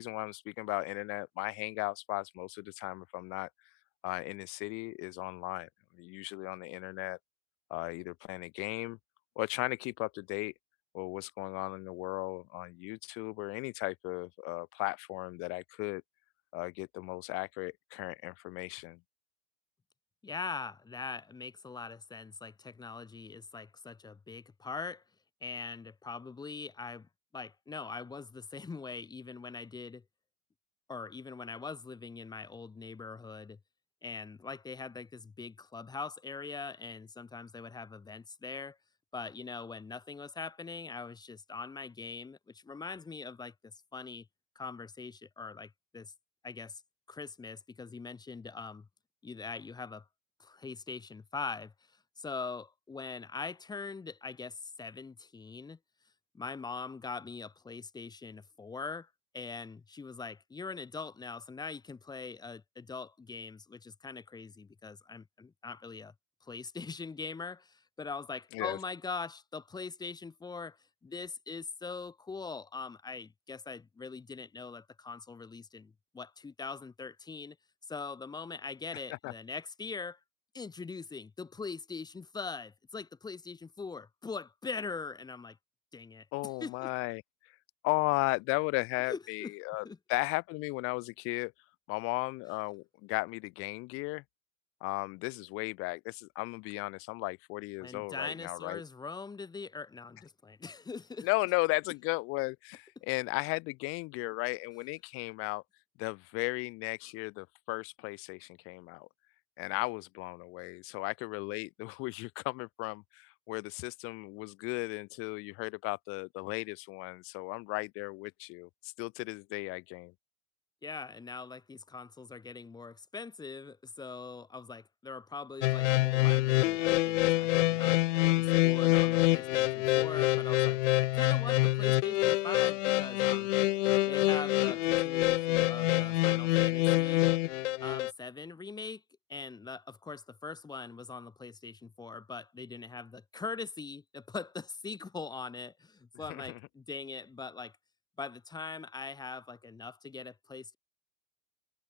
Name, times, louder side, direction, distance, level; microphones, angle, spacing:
voice 1, 0.0-3.5 4.0-7.2 7.7-9.0 9.4-10.5 10.9-16.0 16.5-19.0 68.5-68.8 79.2-79.3 86.3-87.2 87.8-91.5 91.9-94.2 94.8-98.8 101.2-105.6 106.0-109.1 109.6-120.1 146.3-146.6, left 26 dB, 35° left, 1.0 m, -36 dB
voice 2, 20.2-25.0 25.4-27.1 27.3-30.0 30.9-33.6 34.0-38.8 39.1-44.3 44.6-46.1 46.4-46.8 47.1-48.9 49.2-50.1 50.4-51.7 52.2-55.8 56.3-59.1 59.3-66.1 66.4-70.8 71.0-77.6 77.9-80.2 80.5-85.6 85.9-86.3 86.6-86.9 89.1-89.5 89.8-90.0 97.8-101.3 120.8-128.0 128.3-133.5 134.1-137.3 137.8-139.0 139.3-147.8 148.2-150.8, left 4 dB, 10° left, 3.9 m, -42 dB
sound 1, 125.6-138.1, left 19 dB, 75° left, 0.8 m, -26 dB
supercardioid pair, 165°, 37 cm